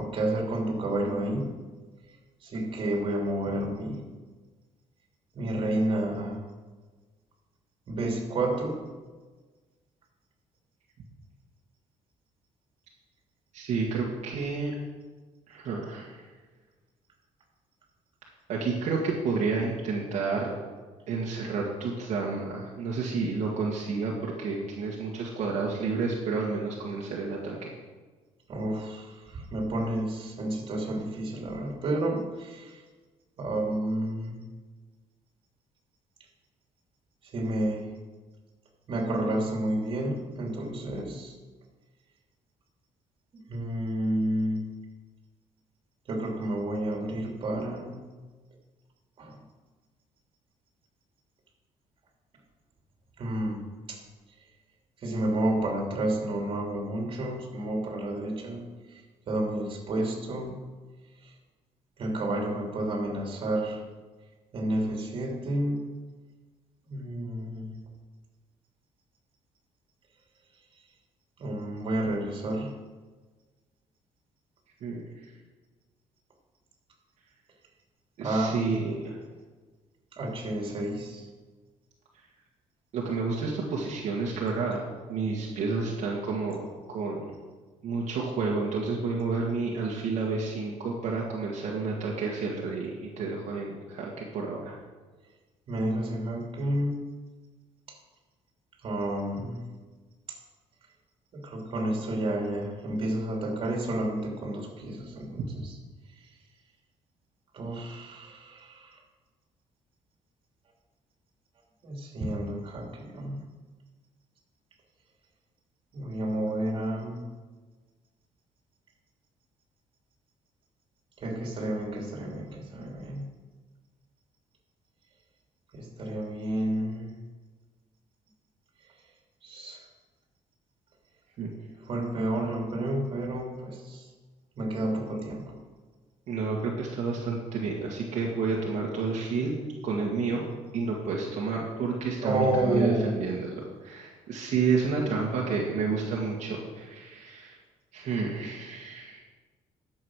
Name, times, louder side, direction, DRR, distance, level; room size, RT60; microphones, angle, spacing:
voice 1, 0.0-1.5 2.4-4.0 5.3-6.5 7.9-8.8 28.5-32.8 33.4-34.4 37.3-37.9 38.9-41.3 43.3-44.7 46.1-48.0 49.2-49.4 53.2-54.0 55.0-58.6 58.9-59.0 59.3-60.6 61.2-61.3 62.0-63.8 64.5-65.8 66.9-67.8 71.4-72.7 78.2-79.1 80.2-81.2 95.7-97.0 98.8-99.6 101.3-105.7 107.5-109.0 111.8-113.4 115.9-117.2 121.2-123.2 125.7-127.2 129.4-129.8 131.8-134.1 134.6-135.5 142.2-143.2, right 1 dB, 45° right, 1 dB, 2.8 m, -30 dB
voice 2, 13.5-14.7 15.5-16.3 18.5-20.6 21.1-27.8 74.8-75.0 78.2-79.2 82.9-84.8 85.1-87.4 87.8-94.8 105.4-105.5 131.4-131.5 136.3-139.6 139.8-140.4 140.7-147.6 147.9-149.2, right 4 dB, 65° right, -3 dB, 1.8 m, -30 dB
11.5 x 7.5 x 6.3 m, 1.3 s
cardioid pair, 140°, 13 cm